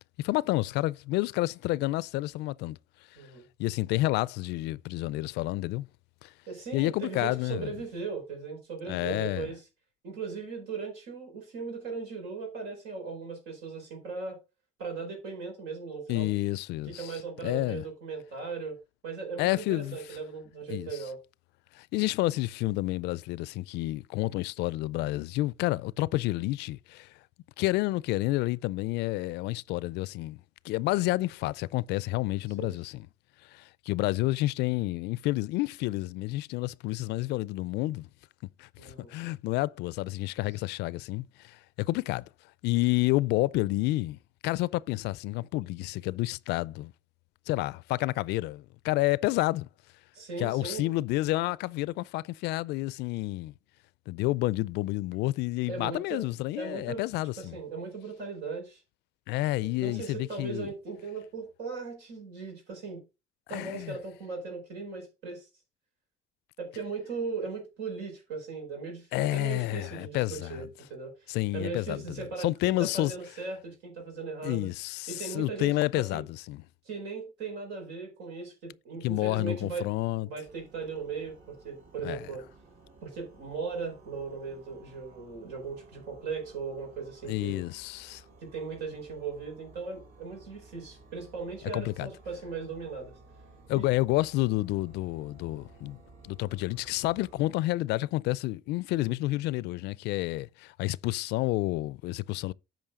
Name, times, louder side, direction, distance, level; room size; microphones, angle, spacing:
voice 1, 0.2-2.8 3.6-5.9 6.2-6.3 6.7-7.7 8.9-9.5 16.1-17.1 17.4-17.9 19.4-20.0 20.7-20.9 21.7-27.1 27.6-33.1 33.5-38.1 38.6-42.2 42.6-46.9 47.5-49.7 50.4-53.5 54.1-57.6 59.3-60.7 63.5-64.0 69.1-70.7 71.3-73.1 74.4-76.6 79.0-80.3 82.0-82.3 87.2-88.2 91.7-92.1 93.7-96.0 96.2-102.5, left 18 dB, 80° left, 0.4 m, -30 dB
voice 2, 6.5-9.6 10.0-14.4 14.8-16.3 17.0-18.8 19.0-21.2 32.6-32.7 38.8-39.1 50.1-51.0 55.7-56.2 56.6-57.0 57.4-58.8 59.6-63.0 63.5-65.5 66.6-74.7 75.1-76.2 76.8-79.9 80.2-82.4 83.0-87.6 88.4-93.1 93.7-93.9, right 4 dB, 85° right, 4.2 m, -38 dB
sound 1, 80.4-97.5, right 3 dB, 55° right, 3.3 m, -55 dB
8.9 x 5.2 x 3.7 m
cardioid pair, 110°, 17 cm